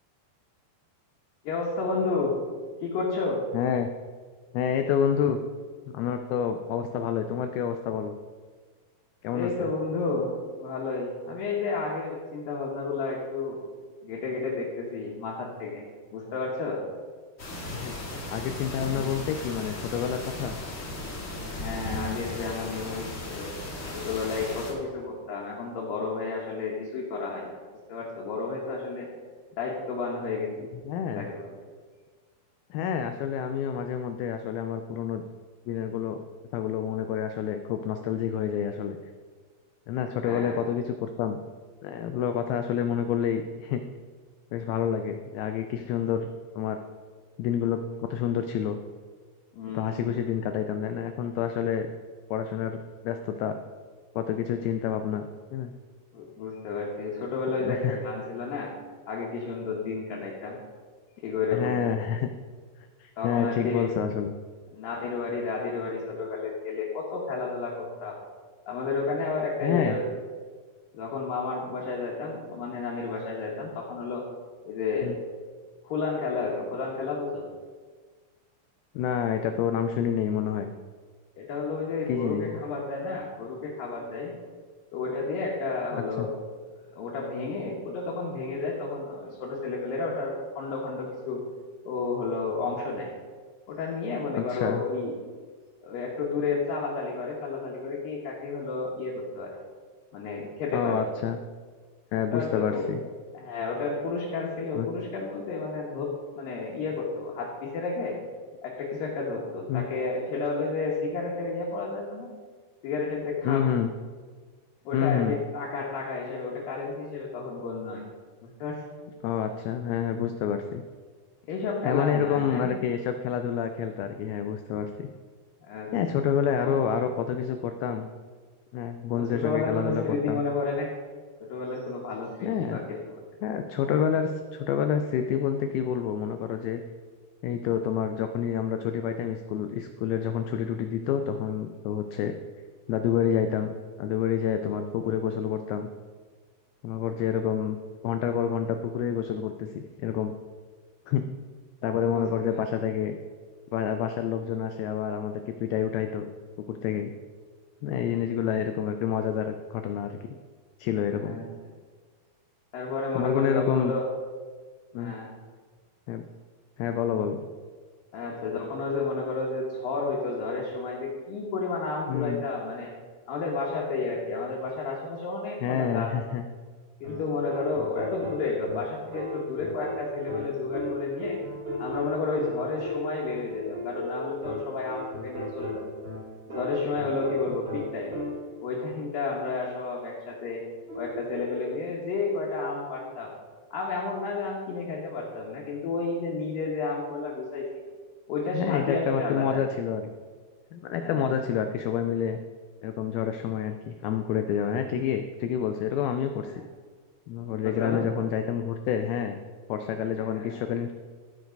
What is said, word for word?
কি অবস্থা বন্ধু? কি করছো? হ্যাঁ, হ্যাঁ, এই তো বন্ধু। আমার তো অবস্থা ভালোই। তোমার কি অবস্থা বলো? কেমন এই তো আছো? বন্ধু, ভালোই। আমি এই যে আগের চিন্তা ভাবনা গুলা একটু ঘেটে ঘেটে দেখতেছি মাথার থেকে, বুঝতে পারছো? আগের চিন্তা ভাবনা বলতে কি, মানে ছোটবেলার কথা? হ্যাঁ, আগে যে আমার জীবনে ছোটবেলায় কত কিছু করতাম, এখন তো বড় হয়ে আসলে কিছুই করা হয় না, বুঝতে পারছো? বড় হয়ে তো আসলে দায়িত্ববান হয়ে গেছি হ্যাঁ, এক কথায়। হ্যাঁ, আসলে আমিও মাঝে মধ্যে আসলে আমার পুরোনো দিনের গুলো কথাগুলো মনে করে আসলে খুব নস্টালজিক হয়ে যায় আসলে। না, ছোটবেলায় হ্যাঁ, কত কিছু করতাম। আহ, এগুলোর কথা আসলে মনে করলেই বেশ ভালো লাগে যে আগে কি সুন্দর তোমার দিনগুলো কত সুন্দর ছিল। তো হম, হাসি খুশি দিন কাটাইতাম, তাই না? এখন তো আসলে পড়াশোনার ব্যস্ততা, কত কিছু চিন্তা ভাবনা, তাই না? বুঝতে পারছি। ছোটবেলায় যে একটা গান ছিল না, আগে কি সুন্দর দিন কাটাইতাম, ঠিক ওইরকম। হ্যাঁ, তখন হ্যাঁ, আর ঠিক সেই বলছো আসলে। নাতির বাড়ি দাদির বাড়ি ছোটকালে গেলে কত খেলাধুলা করতাম। আমাদের ওখানে আবার একটা ইয়ে হ্যাঁ, আছে, যখন মামার বাসায় যেতাম, মানে নানির বাসায় যেতাম, তখন হলো ওই যে হুম, খুলান খেলা হতো। খুলান খেলা বুঝো? না, এটা তো নাম শুনি নেই মনে হয়। এটা হলো ওই যে কি জিনিস? গরুকে খাবার দেয় না, গরুকে খাবার দেয়। তো ওইটা দিয়ে একটা হলো, আচ্ছা, ওটা ভেঙে, ওটা তখন ভেঙে যায়, তখন ছোট ছেলেপেলেরা ওটার খন্ড খন্ড কিছু ও হলো অংশ নেয়। ওটা নিয়ে মনে করো আচ্ছা, ওই একটু দূরে চালাচালি করে, চালাচালি করে কে কাকে হলো ইয়ে করতে পারে, মানে খেতে ও পারে। আচ্ছা, হ্যাঁ, বুঝতে বুঝতে পারছো তো? পারছি। হ্যাঁ, ওটার পুরস্কার ছিল, বুঝ- পুরস্কার বলতে মানে ধর, মানে ইয়ে করতো, হাত পিছে রেখে একটা কিছু একটা ধরতো হুম, তাকে। সেটা হলো যে সিগারেটের ইয়ে পাওয়া যায় না, সিগারেটের যে হুম, খাপ, হুম, ওটা হুম, আর হুম, কি টাকা টাকা হিসেবে, ওটা কারেন্সি হিসেবে তখন গণ্য হইতো, বুঝতে পারছো? ও আচ্ছা, হ্যাঁ, হ্যাঁ, বুঝতে পারছি। এইসব হ্যাঁ, খেলা মানে মনে এরকম হয়, তাই আর না? কি এসব খেলাধুলা খেলতে আর কি, হ্যাঁ, বুঝতে পারছি। হ্যাঁ, আচ্ছা। ছোটবেলায় আরো তোমার আরো কত কিছু করতাম। হ্যাঁ, তোমার বন্ধুদের সঙ্গে ছোটবেলার কোনো খেলাধুলা স্মৃতি করতাম। মনে পড়ে না? ছোটবেলার কোনো ভালো স্মৃতি হ্যাঁ, বা কিছু? হ্যাঁ, ছোটবেলার ছোটবেলার স্মৃতি বলতে কি বলবো, মনে করো যে এই তো তোমার যখনই আমরা ছুটি পাইতাম, স্কুল স্কুলের যখন ছুটি টুটি দিত, তখন তো হচ্ছে দাদু বাড়ি যাইতাম। দাদু বাড়ি যায় তোমার পুকুরে গোসল করতাম। মনে কর যে এরকম ঘন্টার পর ঘন্টা পুকুরে গোসল করতেছি এরকম। তারপরে মনে কর বুঝতে যে বাসা পারছি। থেকে বা- বাসার লোকজন আসে, আবার আমাদেরকে পিটাই উঠাইতো পুকুর থেকে। না, এই জিনিসগুলো এরকম একটি মজাদার ঘটনা আর কি ছিল এরকম। আচ্ছা, তারপরে মনে তোমার কোনো করো যখন এরকম? হলো, হ্যাঁ, হ্যাঁ, হ্যাঁ, হ্যাঁ, বলো বলো। আচ্ছা, যখন ওই যে মনে করো যে ঝড় হইতো, ঝড়ের সময় যে কি পরিমাণ আম হুম, কুড়াইতাম, মানে আমাদের বাসাতেই আর কি, আমাদের বাসার আশেপাশে অনেকগুলো হ্যাঁ, গাছ আছে। কিন্তু মনে করো একটু দূরে, বাসা থেকে একটু দূরে কয়েকটা ছেলে পেলে জোগাড় করে নিয়ে আমরা মনে করো ওই ঝড়ের সময় বের হয়ে যেতাম, কারণ না হলে তো সবাই আম তুলে নিয়ে চলে যাবে। ঝড়ের সময় হলো কি বলবো, পিক টাইম। ওই টাইমটা আমরা সব একসাথে কয়েকটা ছেলে পেলে মিলে যে কয়টা আম পারতাম। আম এমন না যে আম কিনে খাইতে পারতাম না, কিন্তু ওই যে নিজে যে আম গুলা গুছাইছি, ওইটার হ্যাঁ, এটা স্বাদই একটা আসলে একটা আলাদা। মজা ছিল আর কি। মানে একটা হ্যাঁ, মজা ছিল আর কি, সবাই মিলে এরকম ঝড়ের সময় আর কি আম কুড়াইতে যাওয়া। হ্যাঁ, ঠিকই ঠিকই বলছো, এরকম আমিও করছি। মনে কর যে করছো না? গ্রামে যখন যাইতাম ঘুরতে, হ্যাঁ, বর্ষাকালে যখন হ্যাঁ, গ্রীষ্মকালীন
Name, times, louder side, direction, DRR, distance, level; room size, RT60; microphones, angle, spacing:
voice 1, 1.4-2.4 2.8-3.4 9.3-13.6 14.0-15.8 16.1-16.8 21.6-23.5 23.9-27.6 27.9-29.1 29.6-30.7 31.0-31.5 40.2-40.6 49.5-50.0 56.1-58.7 59.1-60.6 61.2-61.9 63.2-63.9 64.7-68.2 68.7-70.1 70.9-74.2 74.7-75.1 75.8-77.5 81.4-84.3 84.9-86.3 87.0-91.4 91.9-93.1 93.7-95.1 95.8-99.6 100.1-101.0 102.3-102.9 103.3-108.2 108.6-112.3 112.8-113.6 114.9-118.0 118.4-118.8 121.4-122.7 125.6-126.1 126.6-126.8 129.1-130.9 131.4-133.2 133.5-133.6 152.1-152.6 161.2-161.4 162.7-164.1 165.0-165.3 168.1-172.9 173.3-176.1 177.0-181.4 181.8-185.9 186.5-188.1 188.6-190.6 190.9-193.3 193.7-197.7 198.3-199.6 201.0-201.4 206.4-206.7 207.6-208.1 210.3-210.5, left 4 dB, 70° left, -3 dB, 2.4 m, -31 dB
voice 2, 3.5-3.9 4.5-5.4 5.9-8.1 9.2-9.7 17.7-18.0 18.3-20.6 30.9-31.3 32.7-35.2 35.7-36.2 36.5-39.0 39.9-41.4 41.8-43.8 44.5-46.3 46.6-46.8 47.4-48.8 49.7-51.9 52.3-52.8 53.0-53.6 54.2-55.7 57.6-58.0 61.5-62.3 63.0-64.3 69.6-70.0 75.0-75.2 79.0-80.7 82.1-82.6 85.9-86.3 94.4-94.8 100.7-101.4 102.1-103.0 104.7-104.9 109.7-109.9 113.4-113.9 114.9-115.4 119.2-120.8 121.9-125.1 125.9-128.1 128.7-130.4 132.4-132.8 133.4-136.8 137.4-142.3 142.9-145.9 146.8-147.8 148.0-150.3 151.1-151.3 151.8-153.2 153.7-156.3 156.7-157.1 157.8-160.3 160.8-161.4 163.1-163.9 164.9-165.2 166.1-166.2 166.8-167.4 172.1-172.4 175.6-176.5 198.5-200.1 200.7-202.4 202.8-206.5 207.3-209.4 209.7-210.9, left 8 dB, 85° left, 7 dB, 2.2 m, -28 dB
sound 1, 17.4-24.7, left 1 dB, 35° left, 1.3 m, -36 dB
sound 2, 177.0-188.7 190.9-191.7, left 1 dB, 25° right, 2.8 m, -36 dB
13.5 x 4.6 x 5.1 m, 1.5 s
omnidirectional pair, 4.9 m